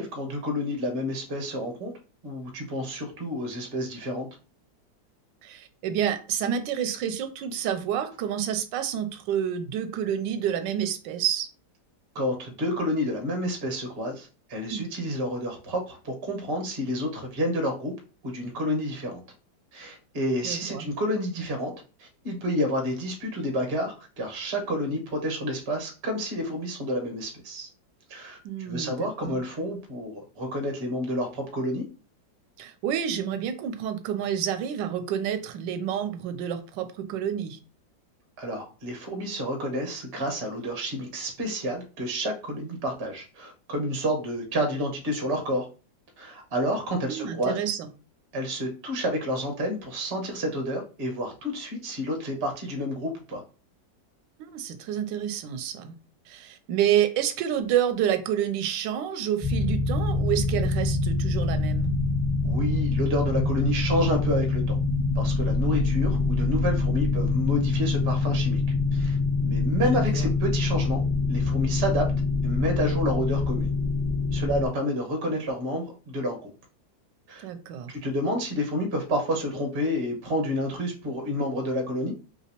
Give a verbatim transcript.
Quand deux colonies de la même espèce se rencontrent ou tu penses surtout aux espèces différentes? Eh bien, ça m'intéresserait surtout de savoir comment ça se passe entre deux colonies de la même espèce. Quand deux colonies de la même espèce se croisent, elles utilisent leur odeur propre pour comprendre si les autres viennent de leur groupe ou d'une colonie différente. Et Je si c'est vois. une colonie différente, il peut y avoir des disputes ou des bagarres, car chaque colonie protège son espace comme si les fourmis sont de la même espèce. Tu veux Hmm, savoir comment d'accord. elles font pour reconnaître les membres de leur propre colonie? Oui, j'aimerais bien comprendre comment elles arrivent à reconnaître les membres de leur propre colonie. Alors, les fourmis se reconnaissent grâce à l'odeur chimique spéciale que chaque colonie partage, comme une sorte de carte d'identité sur leur corps. Alors, quand elles se Hmm, croisent, intéressant. elles se touchent avec leurs antennes pour sentir cette odeur et voir tout de suite si l'autre fait partie du même groupe ou pas. Ah, c'est très intéressant ça. Mais est-ce que l'odeur de la colonie change au fil du temps ou est-ce qu'elle reste toujours la même? Oui, l'odeur de la colonie change un peu avec le temps, parce que la nourriture ou de nouvelles fourmis peuvent modifier ce parfum chimique. Mais même Je avec vois. ces petits changements, les fourmis s'adaptent et mettent à jour leur odeur commune. Cela leur permet de reconnaître leurs membres de leur groupe. D'accord. Tu te demandes si les fourmis peuvent parfois se tromper et prendre une intruse pour une membre de la colonie?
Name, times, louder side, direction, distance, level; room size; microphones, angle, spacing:
voice 1, 0.0-1.9 2.2-4.3 12.1-17.9 18.2-19.2 19.7-21.7 22.0-27.7 28.1-31.8 38.4-45.7 46.2-47.6 48.3-53.4 62.4-64.8 65.1-68.6 68.9-69.2 69.4-72.0 72.4-73.7 74.3-76.5 77.3-77.4 78.0-82.1, equal, 40° right, 1.0 m, -29 dB
voice 2, 5.4-11.5 14.7-14.8 20.4-20.8 28.4-29.4 32.6-37.6 47.0-47.9 54.4-55.9 56.3-61.9 69.9-70.3 77.4-77.9, right 9 dB, 75° right, 1.2 m, -29 dB
sound 1, 59.4-74.7, left 3 dB, 10° left, 0.5 m, -25 dB
3.2 x 2.8 x 2.8 m
omnidirectional pair, 2.0 m